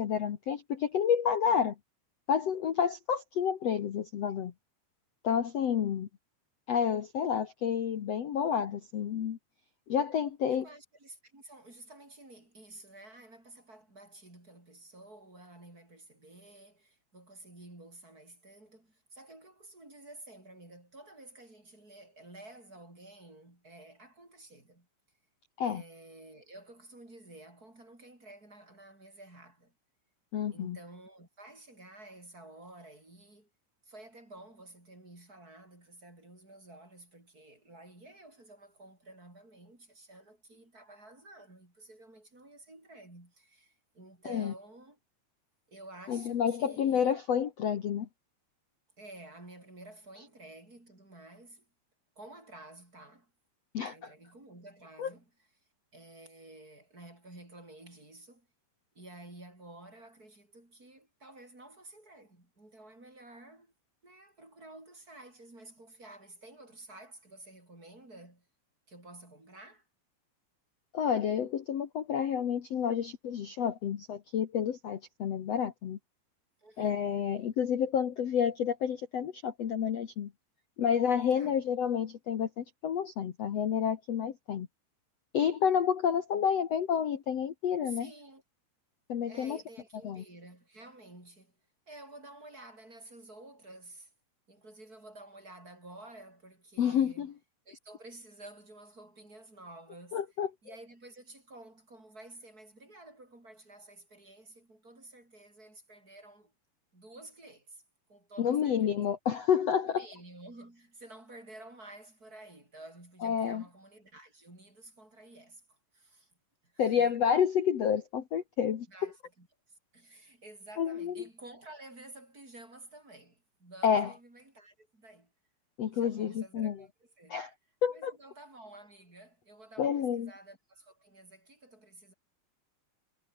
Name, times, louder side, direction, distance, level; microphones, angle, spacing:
voice 1, 0.0-1.7 2.3-4.5 5.2-6.1 6.7-9.4 9.9-10.7 25.6-25.8 30.3-30.8 44.3-44.5 46.1-48.1 53.7-54.1 55.0-55.1 70.9-76.0 76.8-80.3 80.8-84.7 85.3-88.1 89.1-89.6 90.0-90.2 96.8-97.3 100.1-100.5 108.4-110.0 113.2-113.6 116.8-118.9 120.8-121.2 123.8-124.1 125.8-126.7 127.3-127.5 127.8-128.1 129.8-130.3, left 8 dB, 85° left, 1.4 m, -29 dB
voice 2, 10.5-24.9 25.6-29.7 30.5-33.5 33.8-45.0 45.7-47.2 49.0-51.6 52.2-53.3 53.9-55.5 55.9-58.5 58.9-63.7 64.0-68.5 68.9-69.9 76.6-77.1 81.3-81.6 87.8-88.4 89.3-91.6 91.9-94.1 94.5-97.3 97.7-100.2 100.6-106.5 106.9-107.8 108.1-108.8 109.8-116.3 116.6-117.1 118.9-125.3 125.9-127.4 127.9-132.1, right 2 dB, 20° right, 7.4 m, -52 dB
omnidirectional pair, 5.3 m